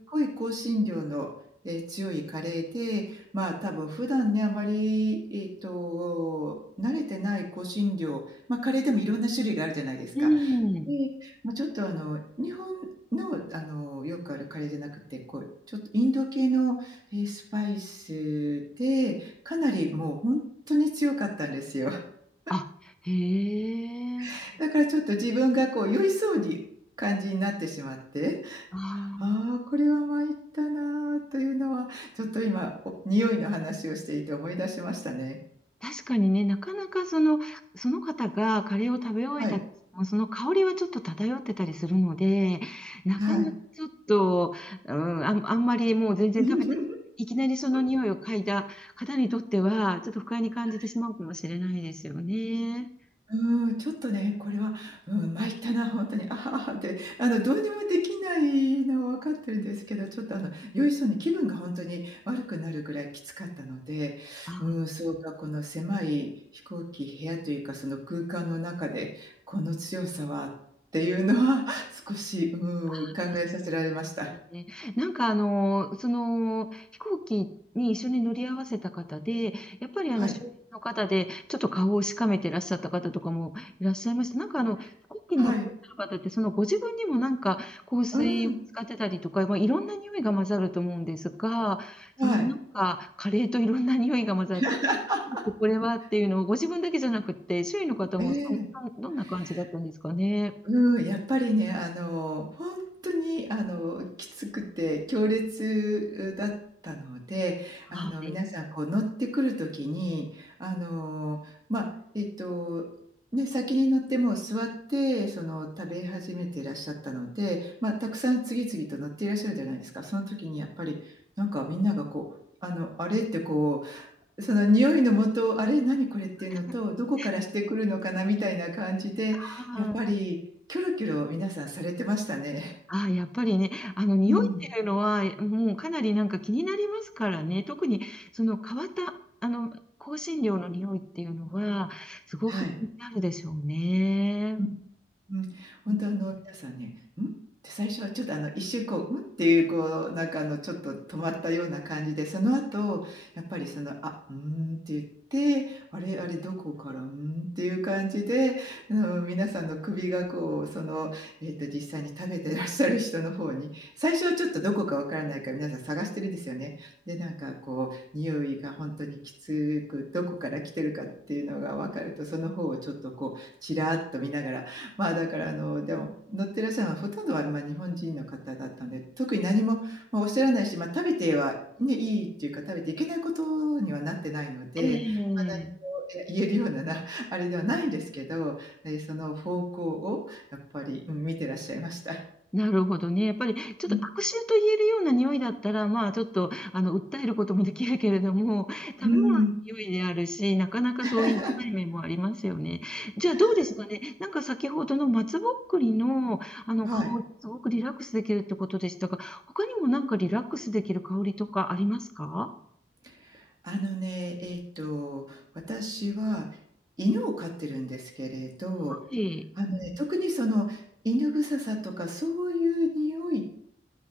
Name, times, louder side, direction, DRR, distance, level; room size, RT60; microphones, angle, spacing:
voice 1, 0.1-1.3 1.6-8.2 8.5-10.3 10.9-20.4 20.7-22.0 24.2-26.6 27.0-28.7 28.9-35.4 39.4-39.5 43.2-43.5 46.4-46.9 50.7-50.8 53.3-63.1 63.4-66.3 66.7-70.5 70.9-74.3 80.1-80.3 85.4-85.7 88.1-88.6 92.2-92.5 94.5-95.4 98.2-98.6 99.2-99.6 100.6-104.1 104.4-106.5 106.8-111.8 112.1-112.9 113.3-122.2 122.6-124.1 124.4-130.4 130.7-132.7 134.3-134.6 142.5-142.7 144.6-144.7 145.3-146.9 147.2-147.3 147.6-155.0 155.3-169.2 169.4-185.0 185.4-190.4 190.7-192.2 193.9-194.0 199.0-199.5 201.0-201.5 206.9-207.1 213.3-215.4 215.7-216.5 217.0-219.0 219.6-223.4, equal, 20° right, 1 dB, 1.5 m, -29 dB
voice 2, 10.1-10.9 22.5-22.6 23.0-24.3 28.7-29.4 35.8-39.6 40.0-43.5 43.8-46.5 47.2-52.9 64.5-64.7 72.9-73.2 74.5-77.5 77.7-80.5 80.8-85.5 86.0-94.6 95.3-100.5 107.9-108.4 127.2-127.3 129.3-130.1 132.9-139.1 139.4-144.6 145.9-146.0 184.8-185.8 192.5-199.4 199.7-212.5 218.9-219.4, equal, 5° left, 8 dB, 0.5 m, -28 dB
13.5 x 6.0 x 3.0 m, 0.69 s
head